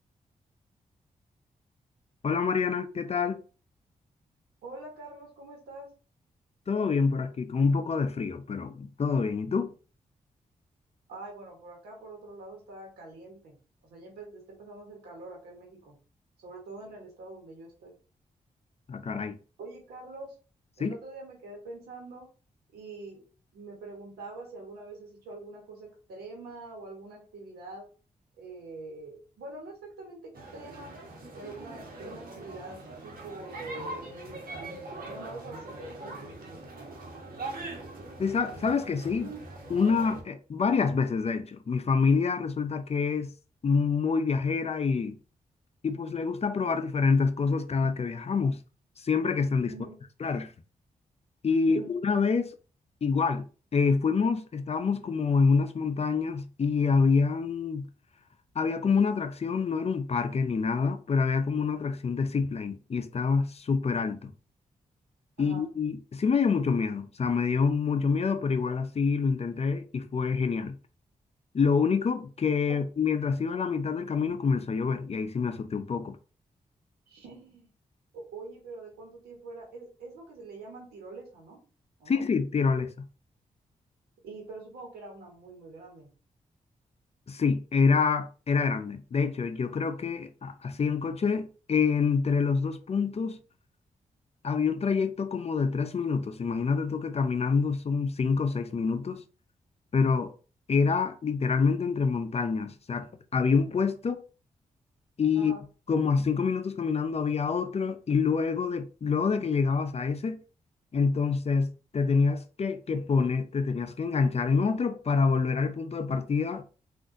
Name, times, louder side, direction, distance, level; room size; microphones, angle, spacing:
voice 1, 2.2-3.4 6.7-9.7 18.9-19.4 20.8-20.9 38.2-39.3 39.7-43.3 43.6-45.2 45.8-48.6 49.0-49.7 50.2-50.5 51.4-52.5 53.0-53.4 53.7-57.9 58.6-64.3 65.4-70.8 71.5-76.2 82.1-82.9 87.3-93.4 94.4-99.2 99.9-100.3 100.7-104.2 105.2-105.5 105.9-110.4 110.9-116.6, left 5 dB, 40° left, 0.5 m, -26 dB
voice 2, 4.6-5.9 11.1-13.6 13.8-16.0 16.4-17.9 19.6-20.3 20.8-22.3 22.7-23.2 23.5-27.9 28.4-31.0 31.3-34.2 35.1-36.7 49.7-50.0 51.7-51.9 65.4-65.6 72.7-72.8 77.1-77.7 78.1-81.6 82.0-82.2 84.2-86.1 105.3-105.6, right 3 dB, 90° right, 1.1 m, -45 dB
sound 1, 30.3-40.2, right 2 dB, 65° right, 1.1 m, -42 dB
3.6 x 2.6 x 2.6 m
supercardioid pair, 40°, 16 cm